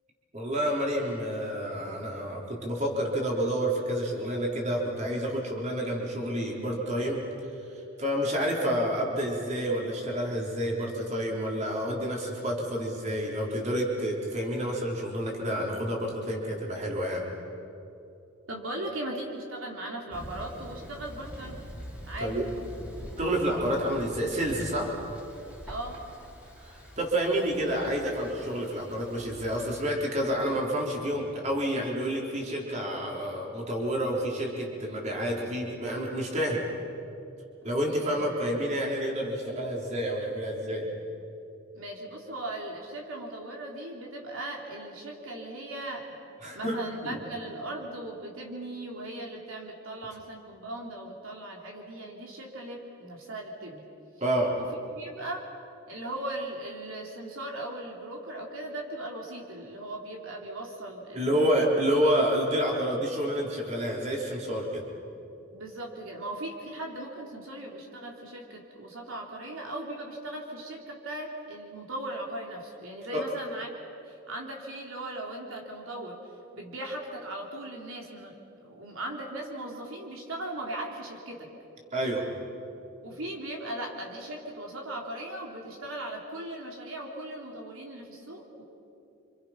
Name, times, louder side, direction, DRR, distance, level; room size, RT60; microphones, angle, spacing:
voice 1, 0.3-7.2 8.0-17.2 22.2-22.4 23.2-24.9 26.6-36.7 37.6-40.9 46.4-47.2 54.2-54.6 61.1-64.9 73.1-73.2 81.9-82.2, equal, 35° right, -2 dB, 3.9 m, -29 dB
voice 2, 18.5-21.6 22.0-22.7 23.0-23.5 25.7-26.0 37.6-38.6 41.7-46.2 46.5-53.8 54.6-55.4 55.9-61.7 65.5-73.7 74.0-76.2 76.5-81.5 83.0-88.6, right 1 dB, 80° right, -1 dB, 3.3 m, -38 dB
Thunder, 20.1-29.9, equal, 5° right, 2.9 m, -45 dB
30.0 x 26.5 x 5.9 m, 2.8 s
head